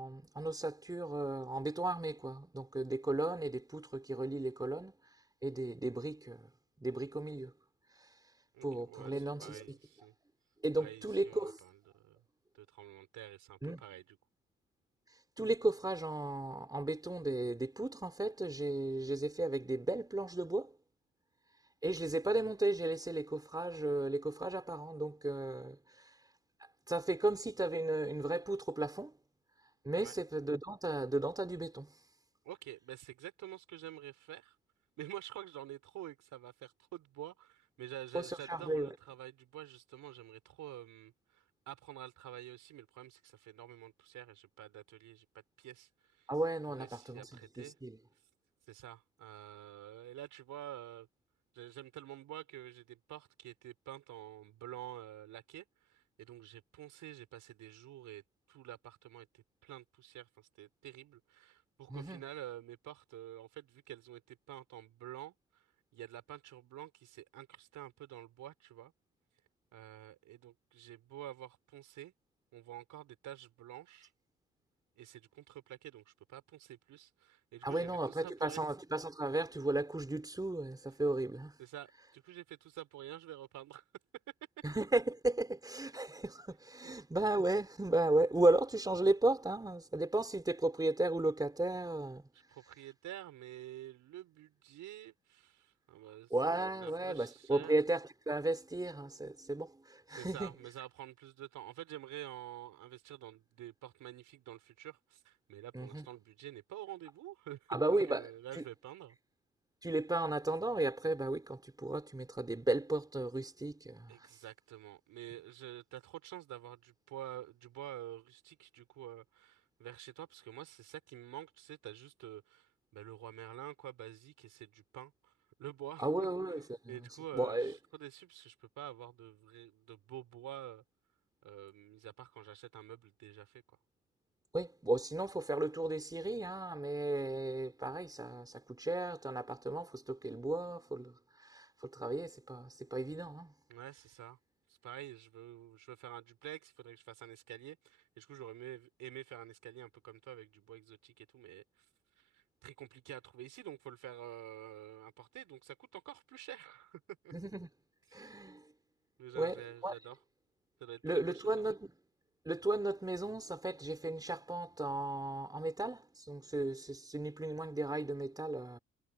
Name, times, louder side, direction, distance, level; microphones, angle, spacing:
voice 1, 0.0-5.0 5.4-6.5 6.8-7.5 8.0-8.1 8.6-9.8 10.6-11.6 13.6-13.8 15.4-20.8 21.8-26.2 26.9-29.2 29.8-31.9 38.1-38.9 46.3-47.3 47.6-48.0 61.9-62.2 77.6-81.6 84.6-92.2 96.3-100.5 105.7-106.1 107.7-108.3 108.5-108.6 109.8-114.3 126.0-127.0 127.3-127.7 134.5-141.1 141.4-143.5 157.3-157.7 158.1-158.6 159.4-159.9 161.0-161.9 162.5-168.8, right 2 dB, 10° right, 3.9 m, -35 dB
voice 2, 8.5-10.1 10.8-12.2 12.5-14.2 30.0-30.1 32.4-34.6 35.0-45.3 45.6-46.3 46.7-47.8 48.7-51.1 51.5-58.2 58.5-65.6 65.9-68.9 69.7-72.1 72.5-74.1 75.0-78.6 81.6-83.8 86.8-86.9 92.5-96.3 96.8-97.7 100.1-109.2 114.1-125.3 125.6-126.3 126.9-130.8 131.4-133.8 143.7-144.4 144.8-151.8 152.2-157.3 158.1-158.3 159.2-160.2 160.8-161.4, right 13 dB, 85° right, 5.8 m, -49 dB
cardioid pair, 90°, 30 cm